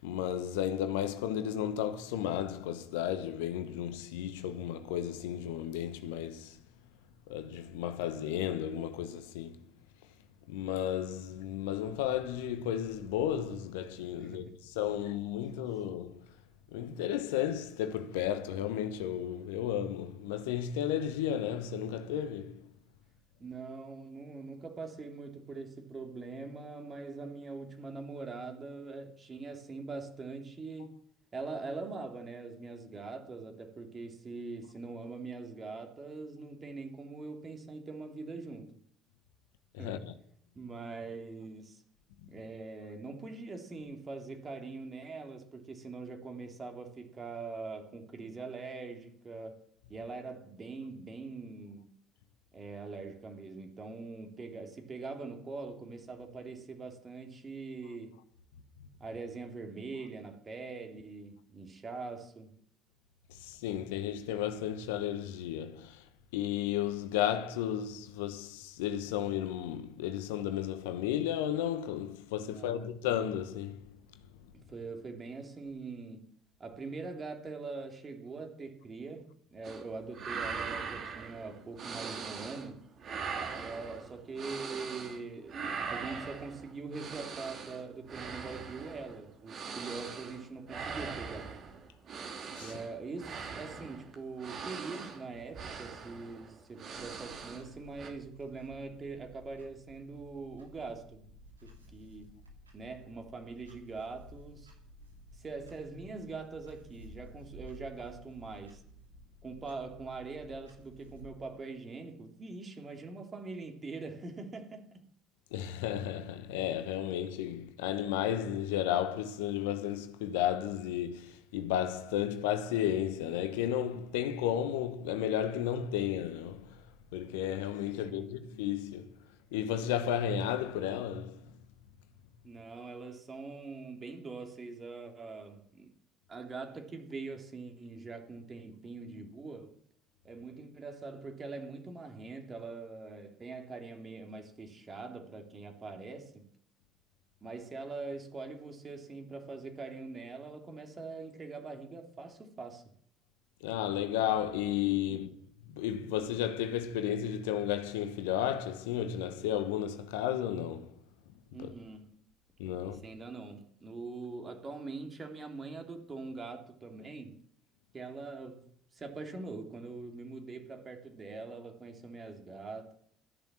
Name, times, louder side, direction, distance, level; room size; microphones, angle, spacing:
voice 1, 0.0-6.6 7.3-9.6 10.5-16.3 16.7-22.7 39.7-40.1 58.8-58.9 63.3-66.0 66.3-74.0 92.6-92.8 115.5-126.8 127.1-129.2 129.5-131.5 153.6-155.3 155.6-160.9 161.6-161.7 162.6-163.0, left 10 dB, 75° left, 1.1 m, -33 dB
voice 2, 14.2-14.6 23.4-30.9 31.3-38.8 39.8-40.1 40.5-41.8 42.3-49.6 49.9-51.9 52.5-58.2 59.0-62.6 72.4-72.9 74.5-76.3 76.6-82.9 83.5-91.5 92.6-101.3 101.6-102.4 102.7-104.7 105.3-108.8 109.4-115.0 127.9-128.4 132.4-135.9 136.3-139.8 140.2-146.5 147.4-152.9 155.1-155.2 161.5-162.2 162.8-167.4 167.9-168.7 168.9-172.9, right 4 dB, 35° right, 3.0 m, -43 dB
sound 1, 79.6-79.9 80.1-82.7 83.0-85.2 85.5-97.7 98.0-98.1, right 5 dB, 50° right, 2.8 m, -41 dB
Clock, 96.8-111.3, equal, 90° right, 2.5 m, -55 dB
14.0 x 10.5 x 7.6 m
figure-of-eight pair, 50°, 0 cm